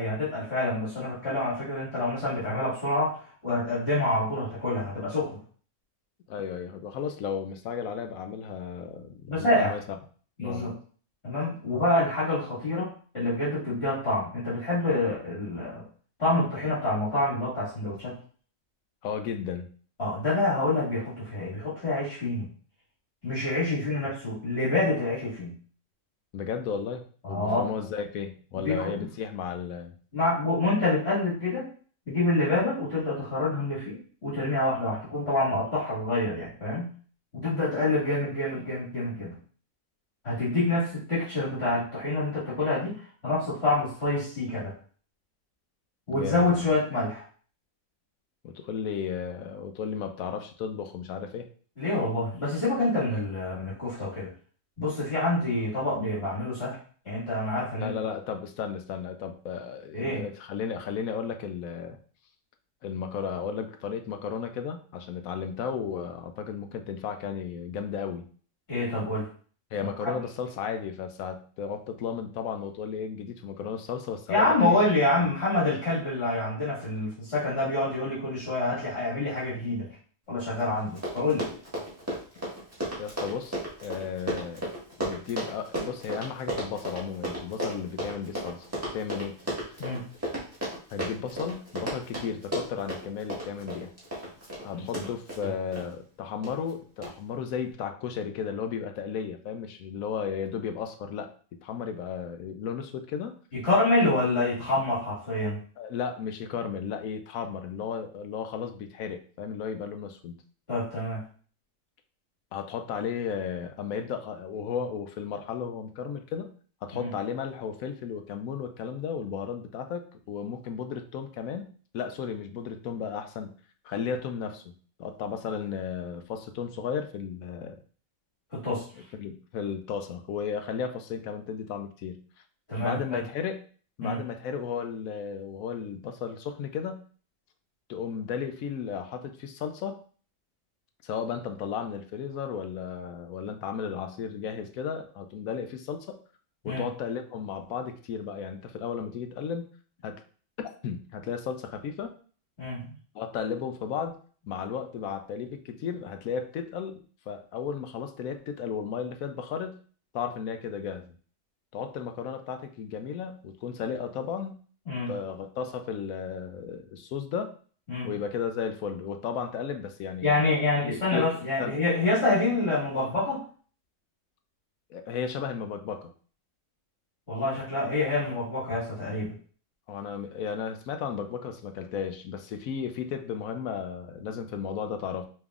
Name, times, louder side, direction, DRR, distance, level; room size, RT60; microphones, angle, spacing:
voice 1, 0.0-5.4 9.3-9.8 10.4-10.7 11.2-15.8 16.2-18.1 20.0-22.5 23.2-25.5 27.2-27.7 28.6-29.0 30.1-31.7 32.1-36.9 37.3-39.3 40.2-44.7 46.1-47.2 51.8-54.3 54.8-56.8 57.1-57.9 59.9-60.2 68.7-69.3 70.0-70.1 74.3-79.9 80.3-81.5 89.8-90.0 94.7-95.0 103.5-105.6 110.7-111.2 117.0-117.1 128.5-128.8 132.7-133.2 134.0-134.2 146.7-146.9 152.6-152.9 164.9-165.1 167.9-168.1 170.2-173.4 177.3-179.3, left 2 dB, 50° left, -10 dB, 2.1 m, -27 dB
voice 2, 6.3-9.8 10.4-10.7 19.0-19.7 26.3-29.9 46.1-46.7 48.4-51.5 57.7-62.0 62.8-68.3 69.7-74.8 75.2-75.3 83.0-84.7 85.0-88.7 88.9-89.7 90.9-93.9 94.6-101.3 101.6-103.4 105.8-110.3 112.5-116.5 116.8-123.5 123.8-124.7 125.0-127.8 129.1-132.2 132.8-133.6 134.0-137.0 137.9-140.0 141.0-146.2 146.6-149.7 150.0-150.2 150.8-152.1 153.1-154.2 154.5-159.8 160.1-161.1 161.7-164.6 165.1-167.5 168.0-170.3 170.8-171.8 174.9-176.1 179.9-185.3, left 7 dB, 85° left, 6 dB, 1.0 m, -34 dB
Run, 80.6-80.7 80.9-95.9 96.4-96.7 97.0-97.1, equal, 10° right, 1.5 m, -34 dB
5.1 x 3.1 x 2.4 m, 0.43 s
omnidirectional pair, 1.4 m